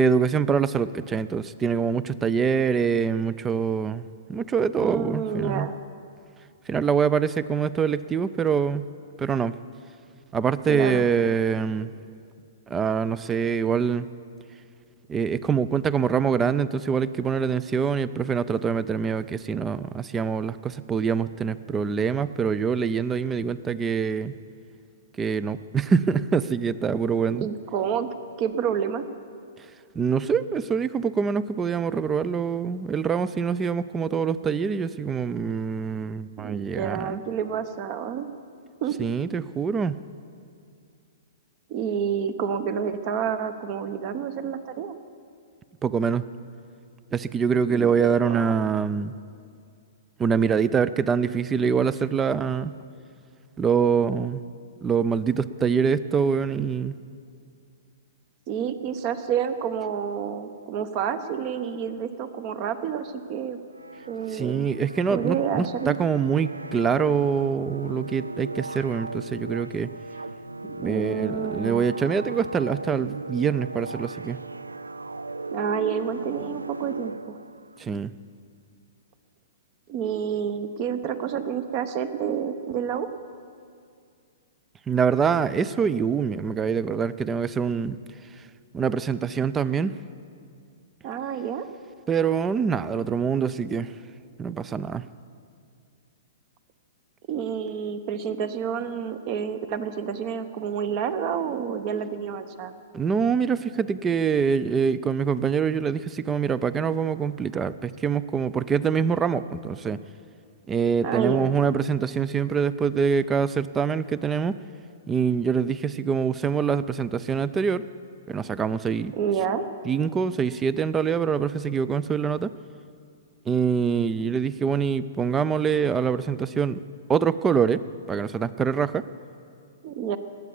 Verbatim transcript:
Educación para la salud, ¿cachai? Entonces tiene como muchos talleres, mucho, mucho de todo, pues, al Mm, final. ya. Al final la wea parece como estos electivos, pero, pero no. Claro. Aparte, mm, ah, no sé, igual eh, es como, cuenta como ramo grande, entonces igual hay que ponerle atención y el profe nos trató de meter miedo que si no hacíamos las cosas podíamos tener problemas, pero yo leyendo ahí me di cuenta que, que no. Así que estaba puro bueno. ¿Y cómo? ¿Qué problema? No sé, eso dijo poco menos que podíamos reprobarlo el ramo si nos íbamos como todos los talleres y yo así como, mmm, Ya, ya, ¿qué le pasaba? sí, te juro. Y como que nos estaba como obligando a hacer las tareas. Poco menos. Así que yo creo que le voy a dar una, una miradita a ver qué tan difícil es igual hacer la, los, los malditos talleres estos, weón. Y Sí, quizás sean como, como fáciles y de esto como rápido, así que eh, sí, es que no, no, podría no está hacerlo. como muy claro lo que hay que hacer, weón. Entonces yo creo que eh, le voy a echar. Mira, tengo hasta, el- hasta el viernes para hacerlo, así que Ah, y igual tenía un poco de tiempo. sí. ¿Y qué otra cosa tienes que hacer de, de la U? La verdad, eso y uh, me, me acabé de acordar que tengo que hacer un, una presentación también. Ah, ya. Pero nada, del otro mundo, así que no pasa nada. ¿Y presentación, eh, la presentación es como muy larga o ya la tenía avanzada? No, mira, fíjate que eh, con mis compañeros yo les dije así como, mira, ¿para qué nos vamos a complicar? Pesquemos como, porque es del mismo ramo, pues, entonces eh, Ah, ya. tenemos una presentación siempre después de cada certamen que tenemos y yo les dije así como usemos la presentación anterior, que nos sacamos seis Ya. cinco seis siete en realidad, pero la profe se equivocó en subir la nota. Y yo le dije, bueno, y pongámosle a la presentación otros colores, para que no sea tan raja. Ya.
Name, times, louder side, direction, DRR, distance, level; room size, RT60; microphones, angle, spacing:
voice 1, 0.0-5.7 6.7-8.9 9.2-9.5 10.3-11.9 12.7-14.1 15.1-24.4 25.2-27.5 29.9-37.2 39.0-40.0 45.8-46.3 47.1-49.1 50.2-52.7 53.6-54.4 54.8-57.0 64.3-69.9 70.6-74.4 77.8-78.1 84.9-88.0 88.7-89.9 92.1-93.9 94.4-95.0 102.9-110.0 110.7-114.5 115.1-117.8 118.3-119.1 119.8-122.5 123.5-126.8 127.1-129.0, right 6 dB, 15° right, 16 dB, 0.5 m, -25 dB
voice 2, 4.8-5.7 10.7-11.0 27.4-28.1 28.4-29.0 36.4-38.3 38.8-39.0 41.7-44.9 47.7-48.5 58.5-63.6 64.0-64.7 65.1-66.0 70.8-71.8 75.5-77.4 79.9-83.1 91.0-91.6 97.3-102.7 111.0-111.5 119.1-119.7 129.8-130.2, right 7 dB, 40° right, 11 dB, 1.0 m, -29 dB
sound 1, 63.7-77.8, right 2 dB, 90° right, 0.3 m, -37 dB
20.0 x 8.3 x 7.2 m, 2.3 s
figure-of-eight pair, 115°, 0 cm